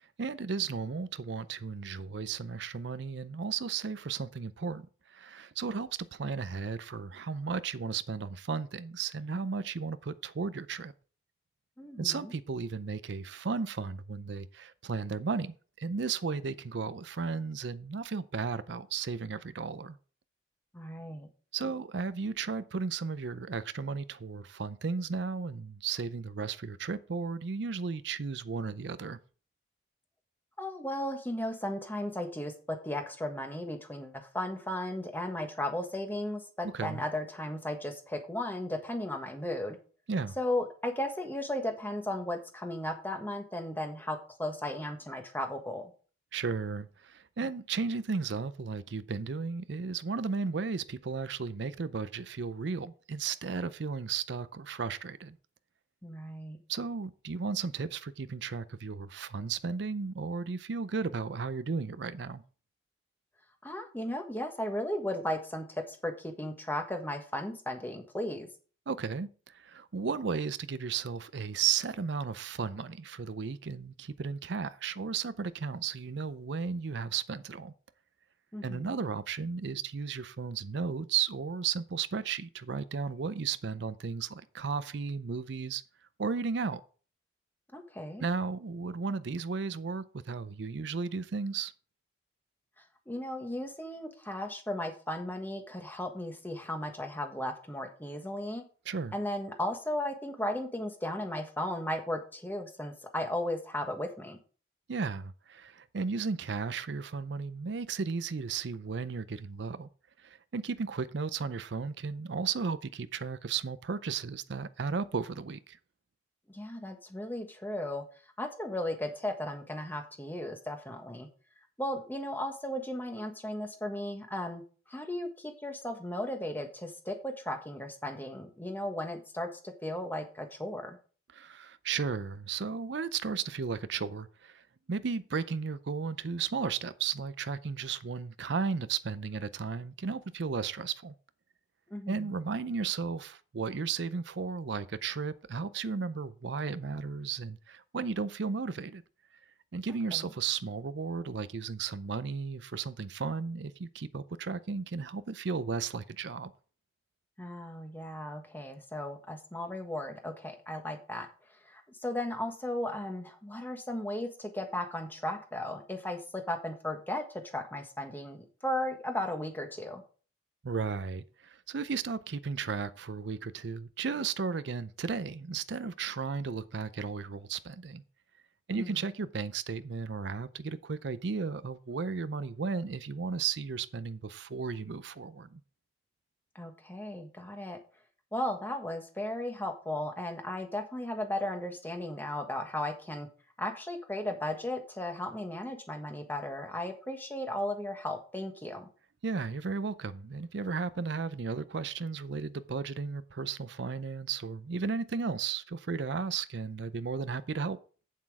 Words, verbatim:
And it is normal to want to enjoy some extra money and also save for something important. So it helps to plan ahead for how much you want to spend on fun things and how much you want to put toward your trip. And some Hmm. people even make a fun fund when they plan their money. In this way, they can go out with friends and not feel bad about saving every dollar. Right. So, have you tried putting some of your extra money toward fun things now and saving the rest for your trip, or do you usually choose one or the other? Oh, well, you know, sometimes I do split the extra money between the fun fund and my travel savings, but then Okay, other times I just pick one depending on my mood. yeah. So I guess it usually depends on what's coming up that month and then how close I am to my travel goal. Sure. And changing things up like you've been doing is one of the main ways people actually make their budget feel real instead of feeling stuck or frustrated. Right. So, do you want some tips for keeping track of your fun spending, or do you feel good about how you're doing it right now? Ah, you know, yes, I really would like some tips for keeping track of my fun spending, please. Okay. One way is to give yourself a set amount of fun money for the week and keep it in cash or a separate account so you know when you have spent it all. And Hmm. another option is to use your phone's notes or a simple spreadsheet to write down what you spend on things like coffee, movies, or eating out. Okay. Now, would one of these ways work with how you usually do things? You know, using cash for my fun money could help me see how much I have left more easily. Sure. And then also, I think writing things down in my phone might work too, since I always have it with me. Yeah. And using cash for your fun money makes it easy to see when you're getting low. And keeping quick notes on your phone can also help you keep track of small purchases that add up over the week. Yeah, that's really true. That's a really good tip that I'm going to have to use, definitely. Well, you know, also, would you mind answering this for me? Um, how do you keep yourself motivated to stick with tracking your spending, you know, when it starts to feel like a chore? Sure, so when it starts to feel like a chore, maybe breaking your goal into smaller steps, like tracking just one kind of spending at a time, can help it feel less stressful. And Hmm. reminding yourself what you're saving for, like a trip, helps you remember why it matters and when you don't feel motivated. And giving yourself Okay. a small reward, like using some money for something fun, if you keep up with tracking, can help it feel less like a job. Oh, yeah. Okay. So a small reward. Okay. I like that. So then also, um, what are some ways to get back on track though, if I slip up and forget to track my spending for about a week or two? Right. So if you stop keeping track for a week or two, just start again today instead of trying to look back at all your old spending. And you can Mm, check your bank statement or app to get a quick idea of where your money went if you want to see your spending before you move forward. okay. Got it. Well, that was very helpful. And I definitely have a better understanding now about how I can actually create a budget to help me manage my money better. I appreciate all of your help. Thank you. Yeah, you're very welcome. And if you ever happen to have any other questions related to budgeting or personal finance or even anything else, feel free to ask and I'd be more than happy to help.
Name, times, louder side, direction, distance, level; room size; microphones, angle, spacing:
voice 1, 0.0-10.9 12.0-20.0 21.5-29.2 36.7-37.0 40.1-40.3 46.3-55.4 56.7-62.4 68.9-77.7 78.6-85.8 86.2-86.8 88.2-91.7 98.9-99.1 104.9-109.9 110.2-115.8 131.3-141.1 142.1-149.0 149.7-156.5 170.6-178.0 178.7-185.6 199.2-207.8, right 5 dB, 70° right, 0.5 m, -34 dB
voice 2, 11.8-12.3 20.7-21.3 30.6-39.8 40.4-45.9 56.0-56.6 63.6-68.5 78.5-79.0 87.7-88.2 93.1-98.6 99.1-104.4 116.5-118.0 118.4-121.3 121.8-124.6 124.9-131.0 141.9-142.3 150.1-150.3 157.4-161.3 161.6-170.0 178.7-179.0 186.5-187.8 188.3-193.3 193.6-198.9, left 1 dB, 10° left, 1.3 m, -35 dB
8.4 x 7.4 x 4.8 m
head